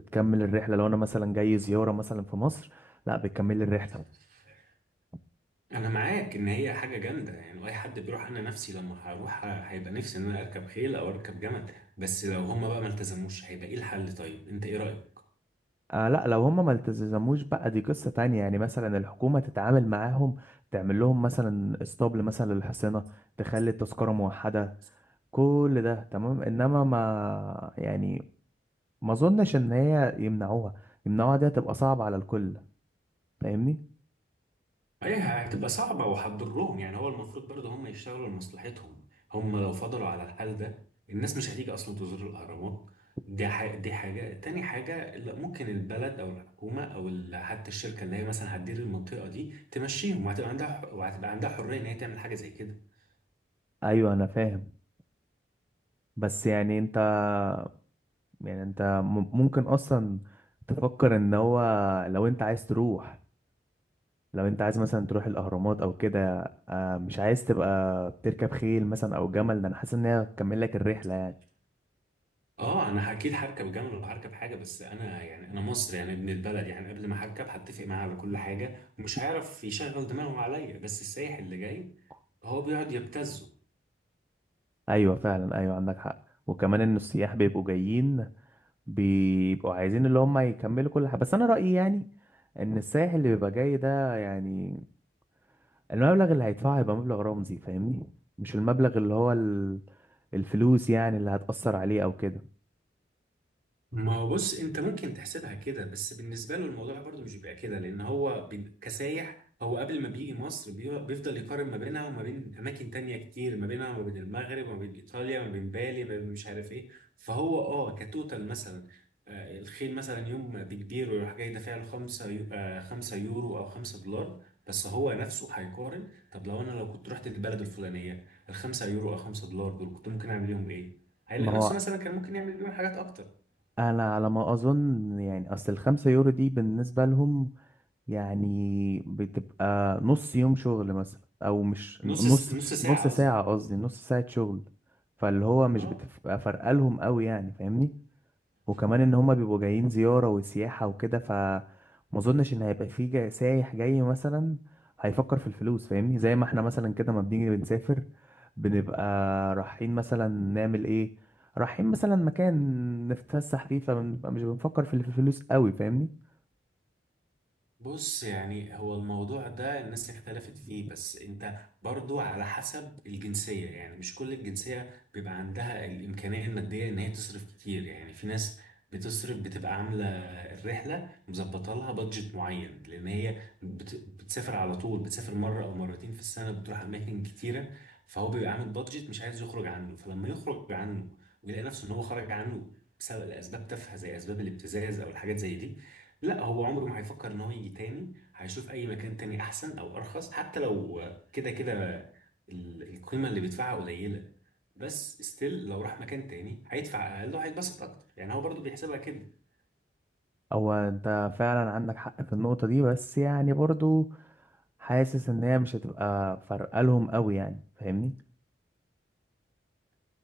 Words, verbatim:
بتكمل الرحلة لو انا مثلا جاي زيارة مثلا في مصر، لا بتكمل لي الرحلة. انا معاك ان هي حاجه جامده يعني، واي حد بيروح، انا نفسي لما هروح ه- هيبقى نفسي ان انا اركب خيل او اركب جمل. بس لو هما بقى ما التزموش هيبقى ايه الحل؟ طيب انت ايه رايك؟ آه لا، لو هم ما التزموش بقى دي قصة تانية. يعني مثلا الحكومة تتعامل معاهم، تعمل لهم مثلا اسطبل مثلا للحصينة، تخلي التذكرة موحدة، كل ده تمام. انما ما يعني ما اظنش ان هي يمنعوها. يمنعوها دي هتبقى صعبة على الكل، فاهمني؟ هي هتبقى صعبه وهتضرهم يعني. هو المفروض برضه هما يشتغلوا لمصلحتهم. هما لو فضلوا على الحال ده الناس مش هتيجي اصلا تزور الاهرامات. دي حاجه دي حاجه تاني حاجه، لا، ممكن البلد او الحكومه او ال- حتى الشركه اللي هي مثلا هتدير المنطقه دي تمشيهم، وهتبقى عندها وهتبقى عندها حريه ان هي تعمل حاجه زي كده. ايوه انا فاهم. بس يعني انت يعني انت م- ممكن اصلا تفكر ان هو لو انت عايز تروح، لو انت عايز مثلا تروح الاهرامات او كده، آه، مش عايز تبقى بتركب خيل مثلا او جمل؟ ده انا حاسس ان هي هتكمل لك الرحله يعني. اه انا اكيد هركب جمل وهركب حاجه، بس انا يعني انا مصري يعني ابن البلد يعني، قبل ما هركب هتفق معاه على كل حاجه، ومش هيعرف يشغل دماغه عليا. بس السايح اللي جاي هو بيقعد يبتزه. ايوه فعلا، ايوه عندك حق. وكمان ان السياح بيبقوا جايين، بيبقوا عايزين اللي هم يكملوا كل حاجه. بس انا رايي يعني ان السائح اللي بيبقى جاي ده يعني المبلغ اللي هيدفعه هيبقى مبلغ رمزي، فاهمني؟ مش المبلغ اللي هو ال- الفلوس يعني اللي هتأثر عليه او كده. ما هو بص، انت ممكن تحسبها كده، بس بالنسبه له الموضوع برضو مش بيبقى كده، لان هو بي- كسايح هو قبل ما بيجي مصر بي- بيفضل يقارن ما بينها وما بين اماكن تانية كتير، ما بينها وما بين المغرب وما بين ايطاليا وما بين بالي ما بين مش عارف ايه. فهو اه كتوتال مثلا، آه، الخيل مثلا يوم بكبير ويروح جاي دافع له خمسة يو- آه، خمسة يورو او خمسة دولار. بس هو نفسه هيقارن. طب لو انا لو كنت رحت البلد الفلانيه، الخمسة يورو او خمسة دولار دول كنت ممكن اعمل بيهم ايه؟ ما هيلاقي نفسه هو مثلا كان ممكن يعمل بيهم حاجات اكتر. انا على ما اظن يعني اصل الخمسة يورو دي بالنسبة لهم يعني بتبقى نص يوم شغل مثلا، او مش نص نص، نص نص ساعة ساعة، قصدي. قصدي نص ساعة شغل. فاللي هو مش اه بتبقى فارقة لهم قوي يعني، فاهمني؟ وكمان ان هما بيبقوا جايين زيارة وسياحة وكده، فما اظنش ان هيبقى في جاي سايح جاي مثلا هيفكر في الفلوس، فاهمني؟ زي ما احنا مثلا كده ما بنيجي بنسافر، بنبقى رايحين مثلا نعمل ايه، رايحين مثلا مكان نتفسح فيه، فبنبقى مش بنفكر في الفلوس قوي، فاهمني؟ بص، يعني هو الموضوع ده الناس اختلفت فيه، بس انت برضو على حسب الجنسية يعني. مش كل الجنسية بيبقى عندها الإمكانية المادية إن هي تصرف كتير يعني. في ناس بتصرف، بتبقى عاملة الرحلة مظبطة لها بادجت معين، لأن هي بت- بتسافر على طول، بتسافر مرة أو مرتين في السنة، بتروح أماكن كتيرة. فهو بيبقى عامل بادجت مش عايز يخرج عنه. فلما يخرج عنه ويلاقي نفسه إن هو خرج عنه بسبب لأسباب تافهة زي أسباب الابتزاز أو الحاجات زي دي، لا، هو عمره ما هيفكر ان هو يجي تاني. هيشوف اي مكان تاني احسن او ارخص، حتى لو كده كده ال- القيمة اللي بيدفعها قليلة. بس ستيل لو راح مكان تاني هيدفع اقل وهيتبسط اكتر يعني. هو برضو بيحسبها كده. او انت فعلا عندك حق في النقطة دي، بس يعني برضو حاسس ان هي مش هتبقى فارقة لهم قوي يعني، فاهمني؟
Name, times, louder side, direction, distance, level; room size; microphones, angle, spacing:
voice 1, 0.1-4.0 15.9-24.7 25.3-28.2 29.0-32.6 33.4-33.8 53.8-54.7 56.2-57.7 58.4-60.4 60.7-63.2 64.3-71.3 84.9-86.1 86.5-88.3 88.9-92.1 92.6-94.8 95.9-98.1 98.4-99.8 100.3-102.4 131.4-131.7 133.8-137.5 138.1-142.5 142.8-144.6 145.2-145.9 146.2-147.9 148.7-154.6 155.0-161.1 161.6-166.1 210.5-214.1 214.8-218.1, right 1 dB, 10° right, 0.5 m, -27 dB
voice 2, 4.3-4.7 5.7-15.0 35.0-39.0 39.3-40.8 41.1-42.8 43.3-52.8 72.6-81.9 82.4-83.5 87.2-87.3 103.9-119.0 119.3-124.4 124.7-130.9 131.3-133.3 142.0-143.3 145.7-146.0 167.8-191.1 191.4-192.7 193.0-204.3 204.8-209.3, right 2 dB, 50° right, 3.2 m, -35 dB
27.5 x 10.5 x 2.8 m
head